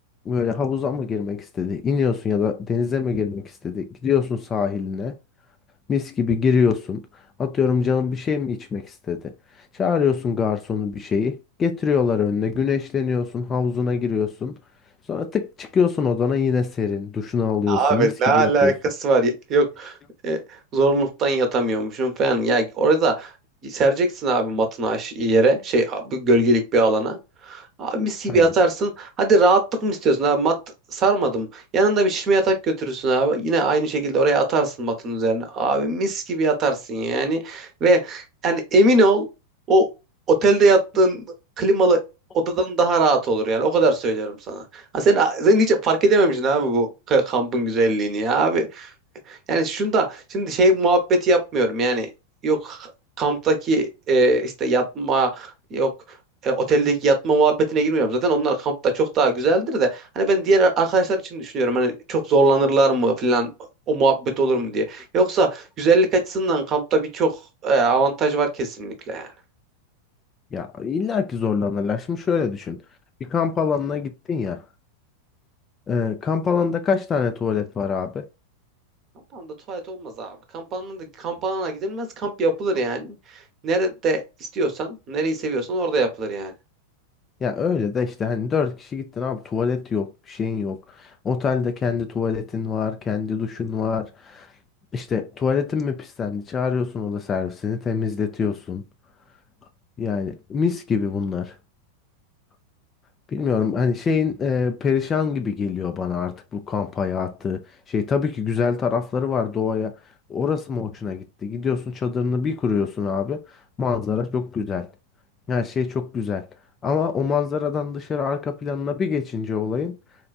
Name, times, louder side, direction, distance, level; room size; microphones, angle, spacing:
voice 1, 0.3-5.2 5.9-9.3 9.7-14.6 15.1-18.7 28.3-28.5 70.5-72.8 73.2-74.6 75.9-78.2 87.4-94.5 94.9-98.8 100.0-101.6 103.3-110.0 110.3-114.9 115.5-116.5 116.8-120.0, left 6 dB, 25° left, 0.4 m, -24 dB
voice 2, 17.7-18.7 19.0-20.0 20.2-23.3 23.6-27.2 27.4-30.5 30.9-39.3 39.7-39.9 40.3-41.3 41.6-42.0 42.3-48.9 49.3-52.1 52.4-52.9 53.2-55.9 56.4-63.5 63.9-69.3 79.3-84.2 84.5-86.5, right 2 dB, 30° right, 0.8 m, -21 dB
4.2 x 2.3 x 2.3 m
figure-of-eight pair, 90°, 0 cm